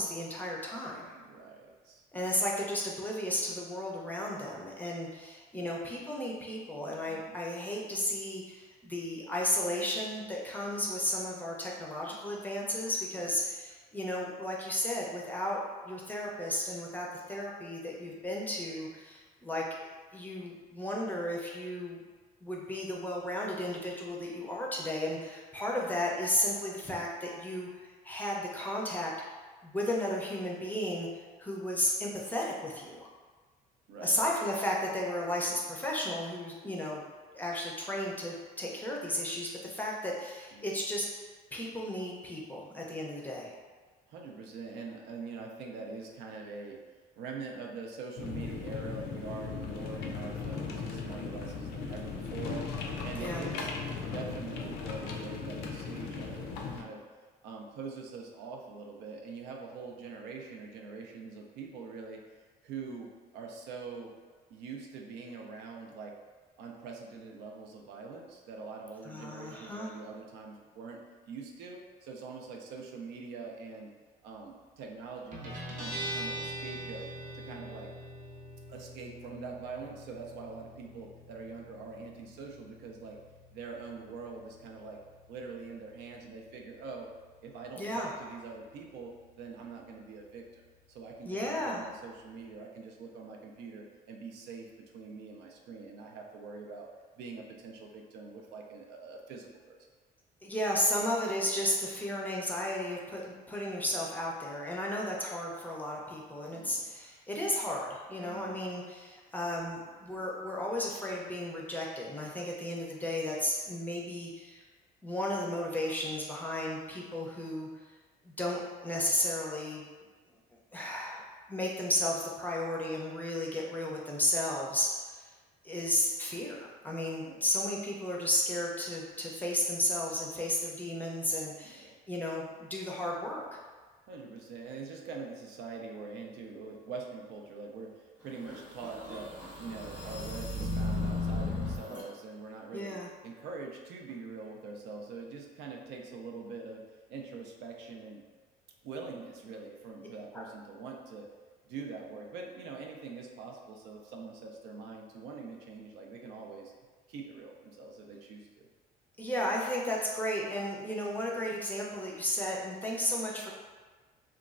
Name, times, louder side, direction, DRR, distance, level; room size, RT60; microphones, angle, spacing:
voice 1, 0.0-1.1 2.1-22.0 22.4-27.7 28.0-29.1 29.6-31.1 31.4-33.1 34.0-37.0 37.3-41.1 41.5-43.5 53.2-53.5 69.0-69.9 87.8-88.1 91.2-91.8 100.4-114.6 115.0-117.7 118.2-119.9 120.7-121.2 121.5-125.2 125.6-133.4 142.7-143.1 150.3-150.4 159.2-163.5, left 1 dB, 10° left, -3 dB, 0.5 m, -34 dB
voice 2, 1.1-2.0 5.6-5.8 7.1-7.4 13.2-13.3 18.1-18.4 33.9-34.3 40.5-40.8 44.1-46.8 47.2-52.7 53.0-53.7 54.0-57.0 57.4-62.2 62.6-64.1 64.5-66.1 66.6-71.0 71.3-73.9 74.2-77.9 78.7-83.2 83.5-85.0 85.3-87.1 87.4-90.6 90.9-96.9 97.2-99.8 106.5-106.9 108.2-108.6 127.2-127.5 131.6-131.9 134.1-139.3 139.6-146.8 147.1-148.2 148.8-151.3 151.7-156.7 157.1-158.7, right 4 dB, 80° right, 1 dB, 0.4 m, -44 dB
sound 1, 48.2-56.8, left 5 dB, 80° left, 0.4 m, -38 dB
Guitar, 75.3-92.5, right 1 dB, 50° right, 0.7 m, -46 dB
sound 2, 138.3-142.0, left 2 dB, 5° right, 0.9 m, -35 dB
3.0 x 2.3 x 2.4 m, 1.4 s
cardioid pair, 110°, 17 cm